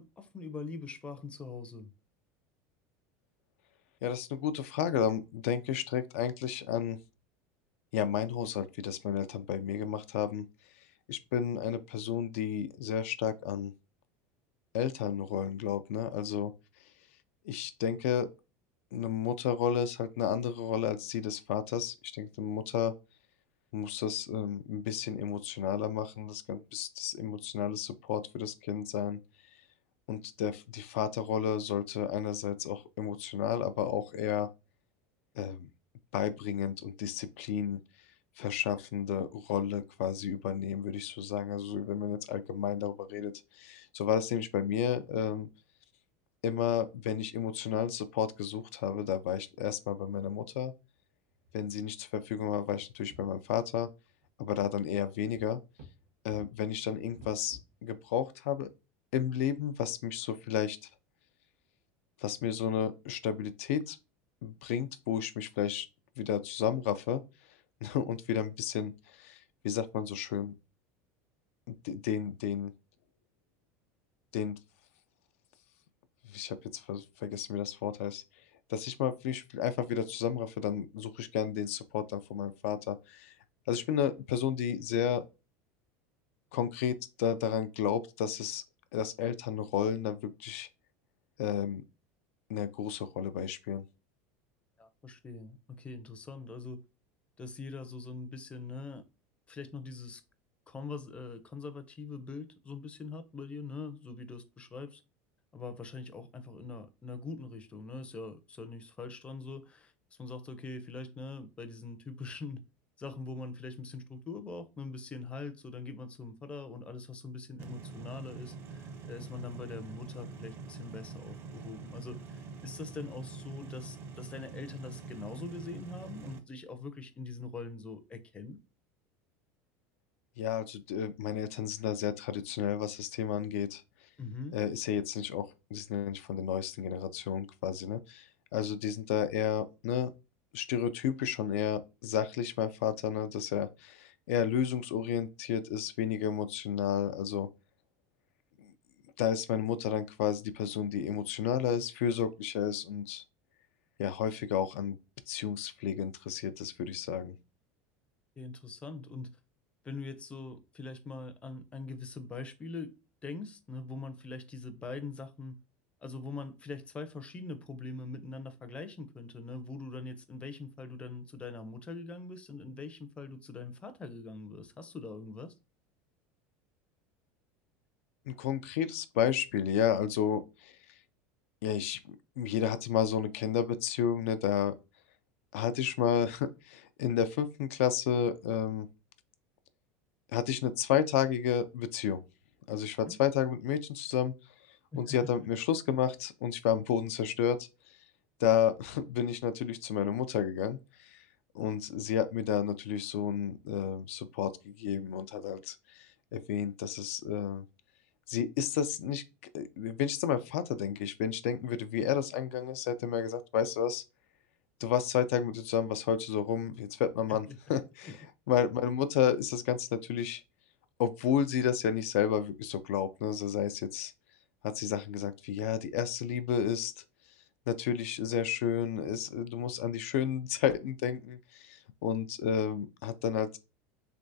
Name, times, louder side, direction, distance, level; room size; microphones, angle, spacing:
voice 1, 0.0-1.9 94.8-96.8 97.4-99.0 99.5-100.2 100.7-105.0 105.5-109.9 110.2-112.6 113.0-128.6 134.2-134.6 158.4-159.4 159.8-162.9 163.2-165.6 166.0-175.5 193.1-193.2 194.9-195.5 217.5-217.6 218.0-218.2, left 4 dB, 15° left, 0.5 m, -43 dB
voice 2, 4.0-7.0 7.9-10.5 11.1-13.7 14.7-16.5 17.4-18.3 18.9-22.9 23.7-29.2 30.1-34.5 35.4-35.7 36.1-37.8 38.4-45.5 46.4-50.7 51.5-53.9 54.4-55.6 56.2-58.7 59.1-60.8 62.2-64.0 64.4-65.9 66.2-67.2 67.8-68.9 69.2-69.4 69.6-70.5 71.7-72.7 74.3-74.5 76.3-78.2 78.7-83.3 83.7-85.2 86.5-88.6 88.9-90.7 91.4-91.8 92.5-93.8 130.4-133.8 134.5-140.1 140.5-147.5 148.6-148.7 149.2-153.2 154.0-155.0 155.3-157.4 178.3-180.7 181.6-184.7 185.5-188.9 190.3-192.2 192.7-194.3 195.0-197.7 198.4-201.2 201.5-207.6 208.3-209.2 209.5-214.0 214.8-220.4 221.0-224.1 224.6-227.0 227.7-233.6, left 9 dB, 85° left, 0.4 m, -32 dB
sound 1, 51.0-51.1 51.3-51.5 51.8-51.9 52.8-53.5 54.0-54.3 54.6-54.7 55.3-56.5 57.0-57.8 58.2-58.3 58.5-58.8 59.4-59.5, left 1 dB, 85° right, 1.3 m, -54 dB
sound 2, 117.6-126.4, right 4 dB, 35° right, 0.5 m, -45 dB
3.4 x 3.1 x 2.6 m
supercardioid pair, 135°, 7 cm